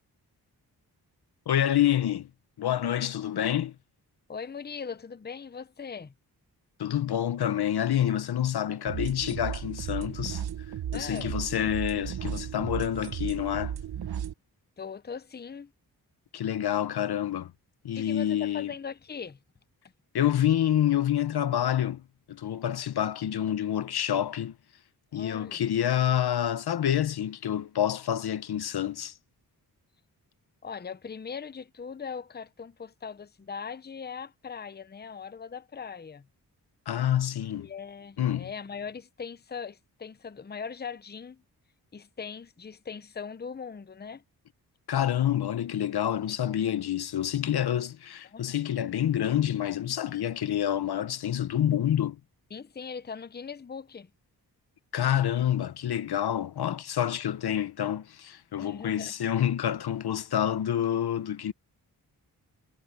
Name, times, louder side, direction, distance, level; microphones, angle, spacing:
voice 1, 1.5-2.3 2.6-3.8 6.8-10.4 10.9-13.8 16.3-17.5 17.8-18.7 20.1-24.5 25.1-29.1 36.9-37.7 38.2-38.5 44.9-52.2 54.9-61.5, left 10 dB, 80° left, 0.9 m, -27 dB
voice 2, 4.3-6.1 10.9-11.4 14.8-15.7 18.0-19.4 25.1-25.6 30.6-36.3 37.6-41.4 41.9-44.2 48.2-48.4 52.5-54.1 58.6-59.1, left 6 dB, 25° left, 0.7 m, -40 dB
sound 1, 8.9-14.3, right 9 dB, 75° right, 1.1 m, -35 dB
cardioid pair, 70°, 38 cm